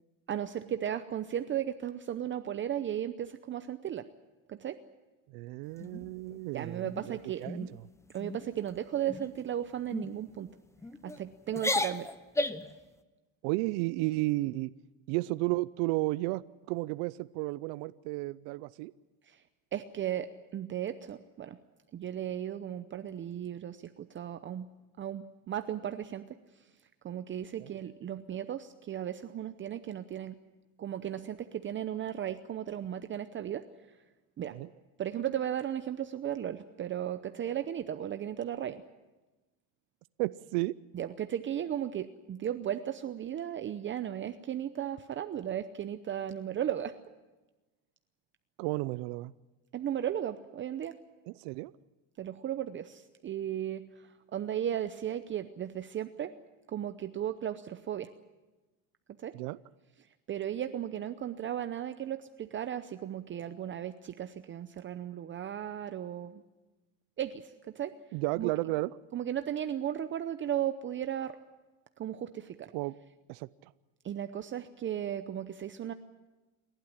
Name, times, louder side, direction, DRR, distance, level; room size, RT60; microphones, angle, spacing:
voice 1, 0.3-4.1 4.5-4.8 6.5-7.7 8.1-10.5 11.0-12.1 19.2-19.4 19.7-21.6 21.9-24.7 25.0-26.7 27.0-30.4 30.8-33.6 34.4-34.6 35.0-38.8 40.9-47.0 49.7-51.0 52.2-56.3 56.7-58.1 59.2-59.4 60.3-66.4 67.2-67.9 68.3-68.5 69.1-71.4 72.0-72.7 74.0-75.9, right 10 dB, 30° right, 10 dB, 0.7 m, -35 dB
voice 2, 5.3-7.6 13.4-14.7 15.1-18.9 27.6-27.7 34.5-34.7 40.2-40.7 48.6-49.3 51.3-51.7 59.3-59.6 68.1-68.9 72.7-72.9 73.3-73.7, right 21 dB, 70° right, 15 dB, 0.6 m, -33 dB
sound 1, 5.8-6.4 6.8-7.1 7.4-7.7 8.1-8.4 9.1-9.4 9.9-10.1 10.8-11.2 11.5-12.7, left 2 dB, 5° left, 0.8 m, -34 dB
29.0 x 12.0 x 10.0 m, 1.2 s
supercardioid pair, 120°, 40 cm